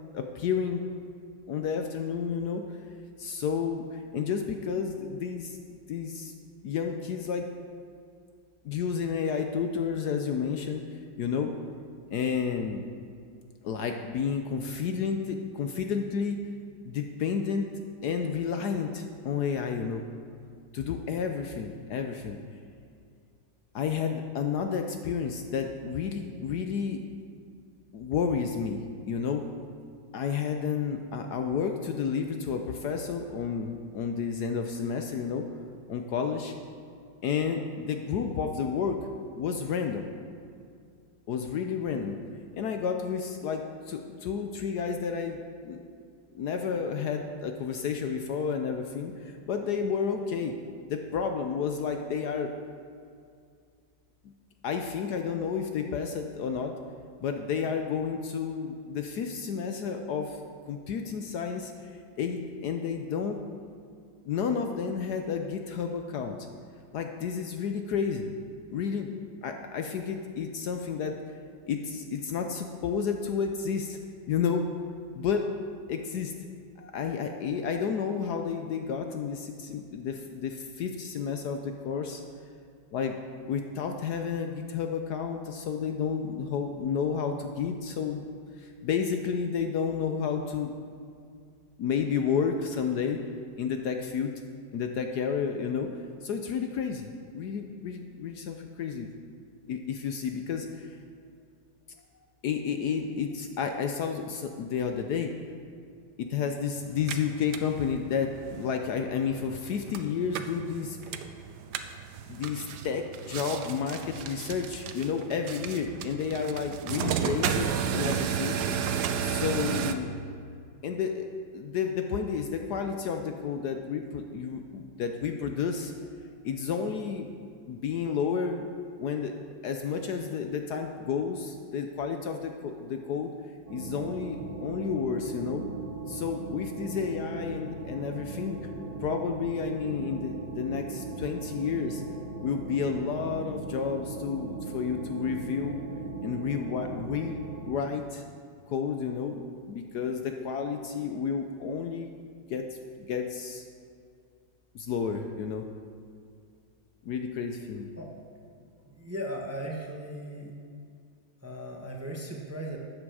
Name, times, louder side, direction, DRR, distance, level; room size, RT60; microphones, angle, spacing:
voice 1, 0.1-0.8 1.5-2.6 3.2-5.6 5.9-6.3 6.6-7.5 8.6-11.5 12.1-12.9 13.6-16.5 16.8-17.7 18.0-20.0 20.7-22.4 23.7-27.0 27.9-28.8 29.1-29.4 30.1-35.4 35.9-36.5 37.2-39.0 39.4-40.1 41.3-42.2 42.5-45.8 46.3-50.5 50.9-52.5 54.6-56.7 57.2-60.4 60.7-61.7 62.2-63.4 64.2-66.3 66.9-68.3 68.7-69.1 69.4-71.1 71.7-74.0 74.3-74.6 75.1-75.5 75.9-76.3 76.8-82.2 82.9-83.2 83.5-88.2 88.6-90.7 91.8-93.2 93.6-94.3 94.7-95.9 96.2-99.1 99.7-100.9 102.4-105.3 106.2-111.0 112.3-118.6 119.2-120.2 120.8-121.2 121.5-125.9 126.4-127.3 127.7-128.7 129.0-129.3 129.6-133.3 133.7-135.6 136.1-138.6 139.0-142.0 142.4-145.8 146.2-147.4 147.7-148.2 148.7-152.1 152.5-152.7 153.1-153.7 154.7-155.6 157.1-157.9, left 6 dB, 65° left, 5 dB, 1.1 m, -31 dB
sound 1, 106.9-119.9, right 8 dB, 70° right, 1.1 m, -33 dB
sound 2, 133.7-147.7, right 3 dB, 40° right, 1.9 m, -38 dB
voice 2, 158.9-160.5 161.4-162.8, equal, 10° right, -1 dB, 0.9 m, -37 dB
13.0 x 8.8 x 4.8 m, 2.3 s
omnidirectional pair, 2.1 m